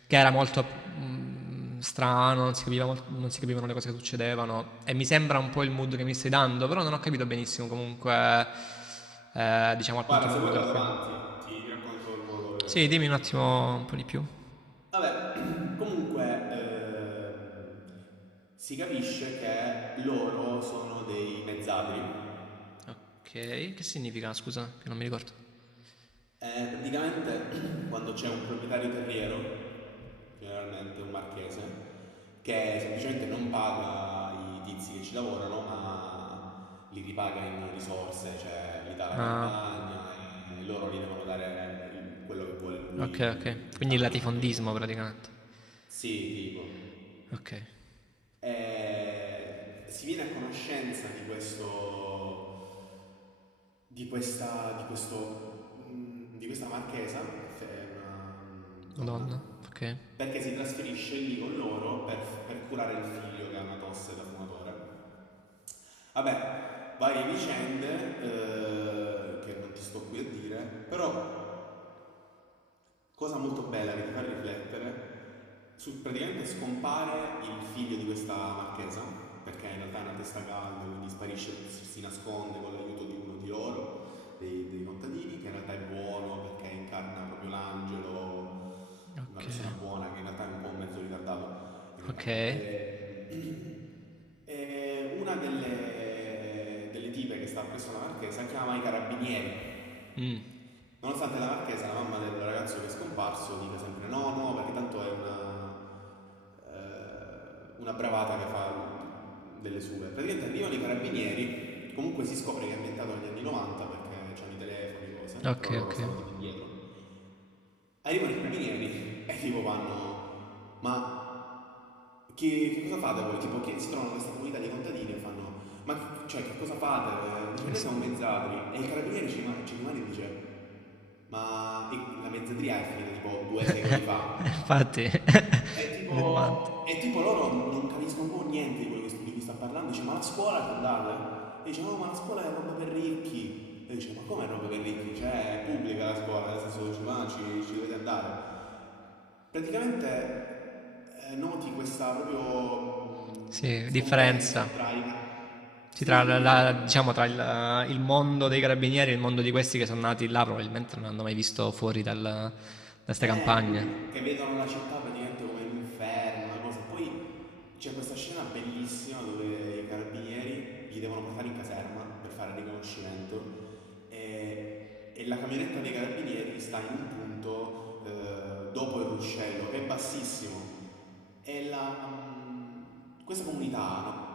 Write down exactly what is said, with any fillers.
che era molto mh, strano, non si capiva molto, non si capivano le cose che succedevano, e mi sembra un po' il mood che mi stai dando, però non ho capito benissimo comunque, eh, diciamo al punto. Guarda, se vuoi andare avanti, ti racconto il modo. Sì, dimmi un attimo un po' di più. Vabbè, comunque eh, si capisce che loro sono dei mezzadri. Ok, che significa, scusa, che non mi ricordo. Eh, praticamente quando c'è un proprietario terriero, generalmente un marchese, che semplicemente non paga i tizi che ci lavorano, ma li ripaga in risorse, cioè gli dà la campagna ah. e loro gli devono dare quello che vuole lui. Ok, ok, quindi il latifondismo praticamente. Sì, tipo. Ok. E si viene a conoscenza di questo, di questa, di questo di questa marchesa, una donna, ok. Perché si trasferisce lì con loro per, per curare il figlio che ha una tosse da fumatore. Vabbè, varie vicende eh, che non ti sto qui a dire, però cosa molto bella che ti fa riflettere, su, praticamente scompare il figlio di questa marchesa, perché in realtà è una testa calda, quindi sparisce, si nasconde con l'aiuto di uno di loro, Dei, dei contadini, che in realtà è buono perché incarna proprio l'angelo, okay. Una persona buona che in realtà è un po' mezzo ritardato. Ok. E, e una delle, delle tipe che sta presso la marchesa chiama i carabinieri. Mm. Nonostante la marchesa, la mamma del ragazzo che è scomparso, dica sempre no, no, perché tanto è una, eh, una bravata che fa delle sue. Praticamente arrivano i carabinieri, comunque si scopre che è ambientato negli anni novanta perché c'hanno i telefoni, cose, ok, ok. Indietro. Arrivano i carabinieri e tipo vanno, ma che, che cosa fate voi? Tipo che si trovano questa comunità di contadini e fanno, ma cioè che cosa fate? Noi siamo mezzadri. E il carabiniere ci rimane, ci rimane e dice, ma la mezzadria è finita tipo due secoli fa. Infatti. E tipo, e tipo loro non capiscono un po' niente di quello di cui sta parlando, dice ma la scuola che andate? E dice no, ma la scuola è roba per ricchi. E dice ma come è roba per ricchi? Cioè è pubblica la scuola, nel senso dice ma ci, ci dovete andare. Praticamente eh, noti questa proprio sì, differenza tra, i... sì, tra, la, la, diciamo, tra il, il mondo dei carabinieri e il mondo di questi che sono nati là, probabilmente non hanno mai visto fuori dal, da queste eh, campagne. Che vedono la città praticamente come un inferno, una cosa. Poi c'è questa scena bellissima dove i carabinieri gli devono portare in caserma per fare il riconoscimento e, e la camionetta dei carabinieri sta in un punto eh, dopo il ruscello che è bassissimo e la, um, questa comunità, no?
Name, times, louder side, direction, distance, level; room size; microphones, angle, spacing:
voice 1, 0.1-10.1 12.7-14.3 22.9-23.0 23.3-25.2 39.1-39.5 43.0-45.2 47.5-47.7 59.0-59.4 59.8-60.0 89.1-89.8 92.0-92.6 100.2-100.4 115.4-116.1 127.7-127.8 133.6-134.0 134.4-135.8 136.1-136.5 153.5-154.7 156.0-163.9, equal, 5° right, 0.5 m, -28 dB
voice 2, 10.1-13.0 14.9-17.9 18.6-22.3 23.4-23.5 26.4-30.1 30.4-32.0 32.4-36.5 36.9-44.5 45.9-46.9 48.4-53.0 53.9-59.5 60.2-65.0 65.7-71.5 73.2-75.2 75.8-93.9 94.5-99.8 101.0-106.1 106.5-117.1 118.0-120.4 120.8-121.3 122.3-130.6 131.3-134.3 135.8-148.8 149.5-150.6 151.1-155.4 155.9-156.7 163.2-167.4 167.7-174.8 175.1-180.9 181.4-184.1, right 1 dB, 35° right, 2.9 m, -35 dB
25.0 x 21.0 x 9.7 m
head